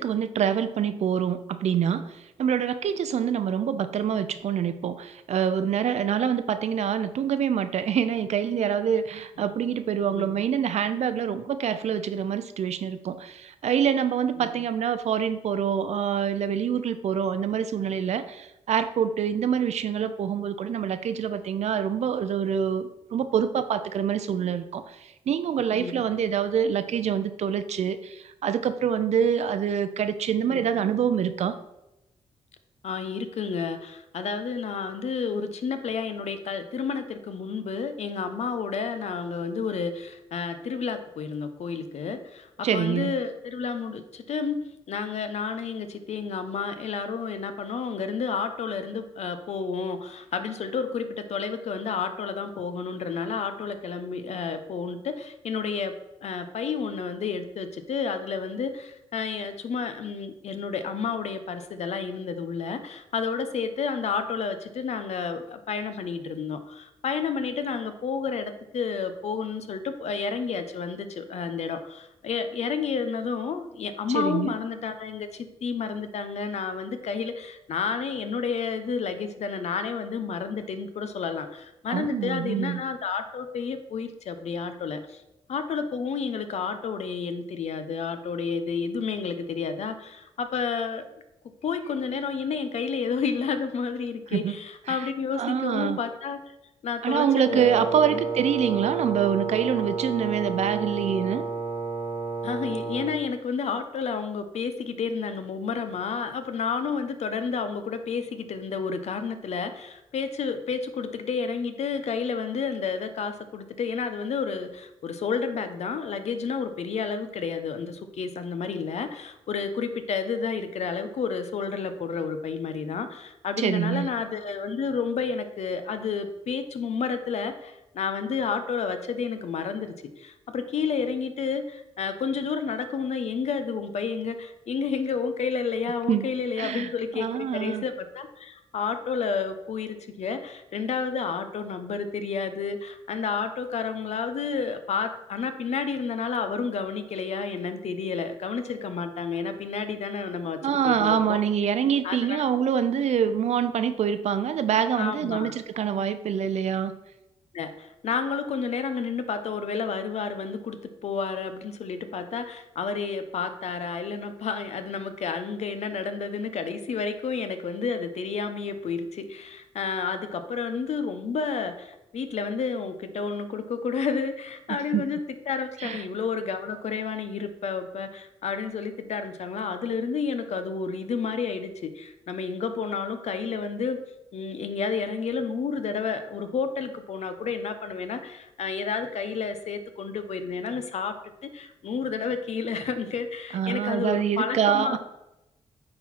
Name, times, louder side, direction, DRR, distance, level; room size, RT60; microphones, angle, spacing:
voice 1, 0.0-2.0 2.4-25.0 25.3-31.5 42.6-43.1 74.1-74.5 81.9-82.8 94.3-94.5 94.9-95.0 95.4-96.0 97.0-101.5 123.6-124.1 136.1-136.3 136.6-137.8 150.6-156.9 174.9-175.0 175.8-176.0 193.5-195.0, right 8 dB, 75° right, 11 dB, 0.5 m, -26 dB
voice 2, 10.1-10.4 14.4-14.5 25.7-26.1 30.5-30.9 32.8-44.6 44.9-55.9 56.2-85.2 85.5-91.1 91.6-96.5 96.8-98.2 102.4-151.4 152.0-152.4 155.0-155.5 157.5-175.2 175.5-184.0 184.3-191.1 191.4-195.0, left 5 dB, 70° left, 9 dB, 0.7 m, -31 dB
Wind instrument woodwind instrument, 97.4-103.2, right 4 dB, 25° left, 2.2 m, -31 dB
8.7 x 4.3 x 4.2 m, 0.92 s
cardioid pair, 95°, 12 cm